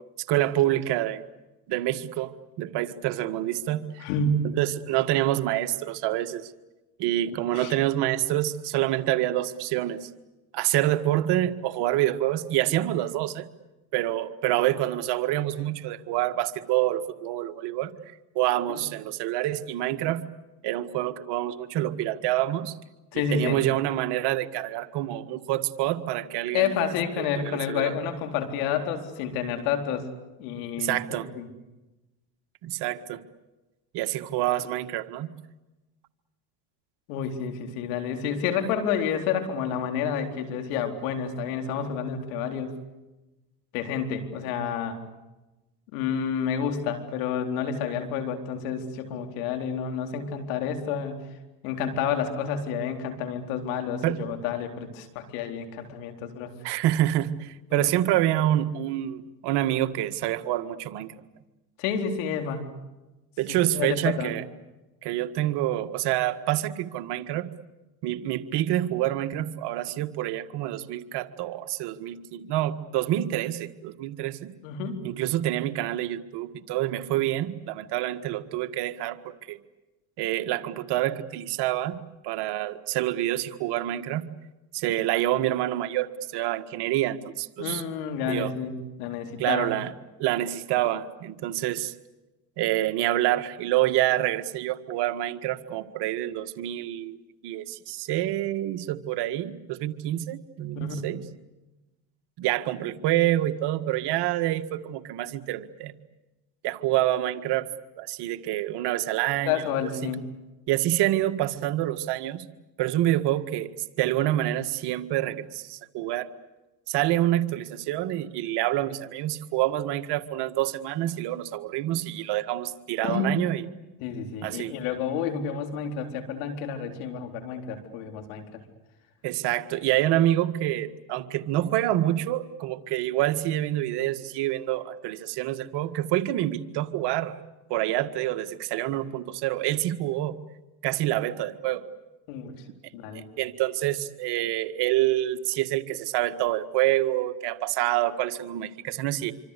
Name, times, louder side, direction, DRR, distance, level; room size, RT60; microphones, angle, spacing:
voice 1, 0.3-1.2 1.7-2.3 2.6-4.0 4.6-6.5 7.0-10.1 10.5-13.5 13.9-17.9 18.4-20.2 20.6-22.7 23.3-26.7 27.2-27.9 30.8-31.3 32.6-33.2 33.9-35.3 54.0-54.2 56.6-61.1 63.4-64.4 65.0-67.5 68.0-74.5 75.0-79.6 80.2-82.0 82.2-84.3 84.7-87.8 88.2-88.5 89.4-89.9 90.2-91.9 92.6-97.2 97.4-101.2 102.4-105.9 106.6-107.7 108.0-109.6 110.0-110.1 110.7-112.4 112.8-113.7 114.0-116.3 116.9-123.7 124.4-124.7 129.2-137.3 137.7-140.4 140.8-141.8 143.1-149.3, right 14 dB, 65° right, 8 dB, 1.9 m, -27 dB
voice 2, 4.0-4.5 7.3-7.8 18.7-18.8 23.1-23.6 26.5-30.1 30.4-31.5 37.1-42.7 43.7-45.0 45.9-51.2 51.6-56.5 57.7-57.9 61.8-62.6 63.5-64.3 74.6-75.0 87.6-89.7 100.7-101.0 109.5-110.3 123.0-123.4 124.0-128.5 142.3-142.5 142.9-143.3, left 6 dB, 80° left, 6 dB, 4.1 m, -29 dB
26.5 x 25.5 x 8.4 m, 1.1 s
supercardioid pair, 90°, 43 cm